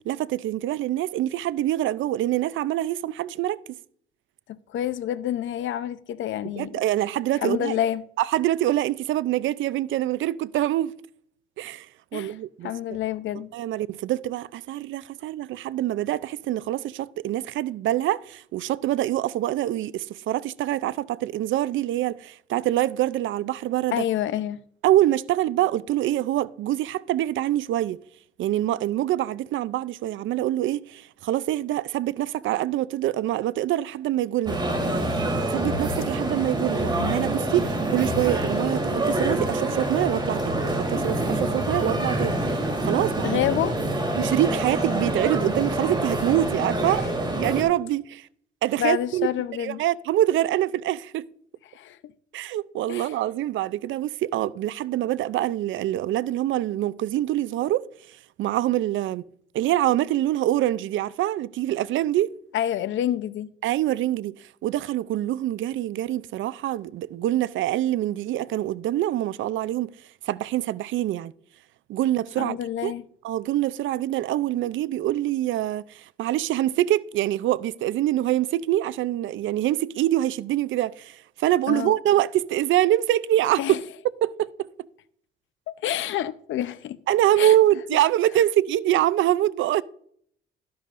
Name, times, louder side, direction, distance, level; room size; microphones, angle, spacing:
voice 1, 0.1-3.6 6.6-7.8 8.2-10.9 11.6-11.9 12.1-12.7 13.3-24.0 24.8-28.0 28.4-34.6 35.5-42.5 42.8-43.4 44.1-47.0 47.4-48.2 48.6-49.3 49.6-51.3 52.3-57.8 58.4-59.2 59.5-62.3 63.6-64.4 64.6-69.9 70.3-71.3 71.9-72.9 73.2-75.8 76.2-81.1 81.4-83.8 84.2-84.7 87.1-89.8, right 13 dB, 75° right, 0.5 m, -25 dB
voice 2, 4.5-6.7 7.4-8.0 12.1-12.4 12.6-13.5 23.9-24.6 43.2-43.7 46.9-47.0 48.8-49.8 51.7-52.1 52.9-53.1 62.5-63.5 72.4-73.0 81.7-81.9 83.6-83.8 85.7-87.0 87.4-87.5, left 11 dB, 75° left, 0.7 m, -28 dB
sound 1, 34.5-47.6, right 1 dB, 20° right, 3.4 m, -26 dB
13.0 x 10.5 x 2.6 m
cardioid pair, 90°, 20 cm